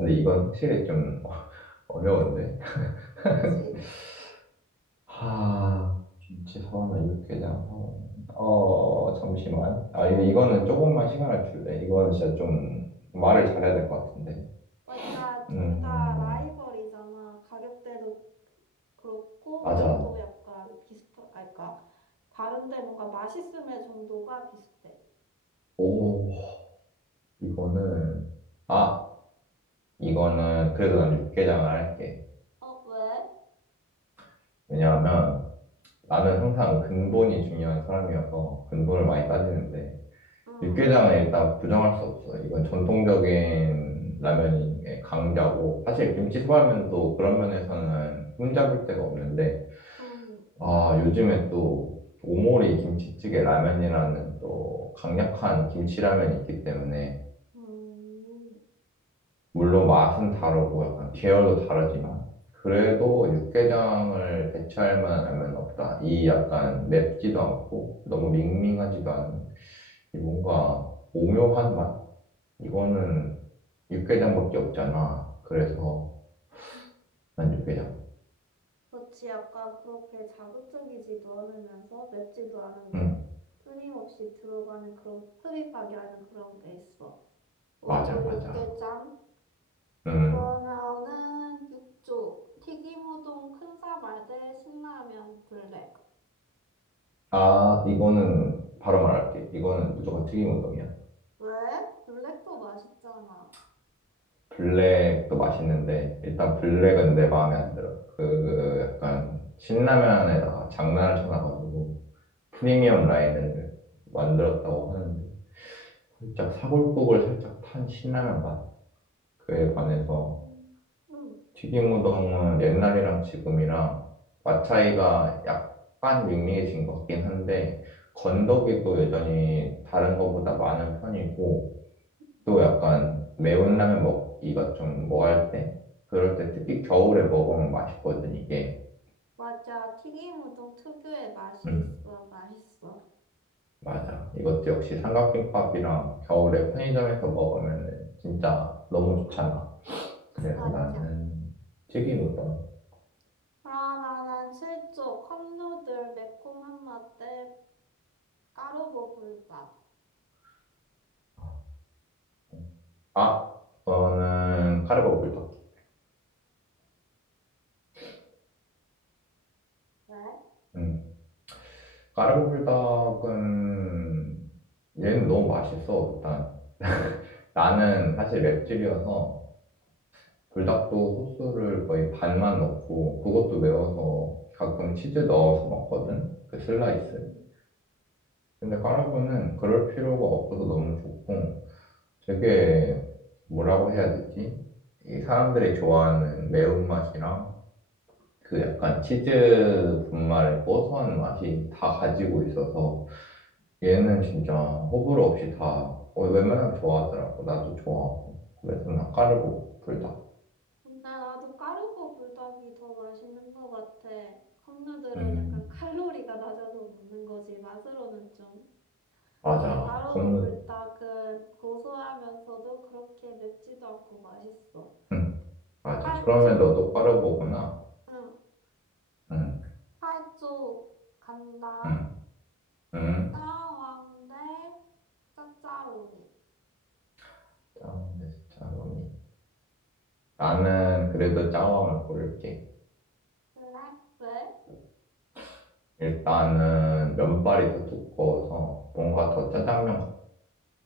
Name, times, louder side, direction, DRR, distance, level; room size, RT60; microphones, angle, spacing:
voice 1, 0.0-3.5 3.8-4.3 5.1-5.9 6.3-12.8 13.1-14.4 14.9-15.2 15.5-16.4 19.6-20.0 25.8-26.6 27.4-28.2 28.7-29.0 30.0-32.1 34.7-35.4 36.1-39.9 40.6-50.0 50.6-51.9 52.2-56.4 56.6-57.1 59.5-62.3 62.6-70.8 71.1-71.9 72.6-73.3 73.9-75.2 75.5-76.0 76.5-76.8 77.4-77.9 82.9-83.2 87.9-88.2 90.0-90.4 97.3-98.5 98.8-100.9 104.5-107.9 108.2-109.3 109.6-111.9 112.5-113.6 114.1-115.3 115.6-115.9 116.2-117.4 117.6-118.6 119.5-120.3 121.6-123.2 123.4-123.9 124.4-125.6 126.0-127.7 128.1-131.6 132.5-135.7 136.1-138.7 141.6-141.8 143.8-147.9 148.2-151.4 151.9-152.6 161.4-161.5 162.5-162.7 163.1-163.4 163.9-165.4 168.0-168.1 170.7-171.0 171.5-171.9 172.2-174.3 174.9-176.5 176.8-179.3 180.5-184.3 184.6-186.3 186.5-187.2 188.6-190.9 191.3-191.5 192.3-193.0 193.5-194.6 195.0-197.5 198.5-203.4 203.8-208.1 208.6-209.5 209.8-210.1 215.1-215.6 219.4-219.9 220.1-220.4 225.1-225.3 225.8-227.7 229.3-229.5 231.8-232.0 232.9-233.3 237.8-238.3 238.6-239.0 240.4-242.5 245.4-245.6 246.0-250.0, equal, 10° right, -5 dB, 1.2 m, -24 dB
voice 2, 14.9-18.1 19.0-21.7 22.3-24.4 24.8-24.9 32.6-33.2 39.0-39.4 40.5-40.8 50.0-50.4 57.5-58.6 76.7-76.8 78.9-83.1 83.7-87.1 87.8-89.1 90.3-92.3 92.6-95.9 101.4-103.5 119.7-120.7 121.1-121.3 139.4-143.0 150.5-151.0 153.6-157.5 158.5-159.7 170.1-170.4 178.5-178.8 186.7-187.4 210.8-214.4 214.7-218.6 219.6-224.9 226.0-226.7 228.1-228.3 230.0-230.8 231.2-232.0 233.3-234.7 235.4-236.3 243.6-243.9 244.2-244.5, right 3 dB, 85° right, 5 dB, 0.7 m, -38 dB
4.4 x 2.8 x 3.5 m, 0.67 s
head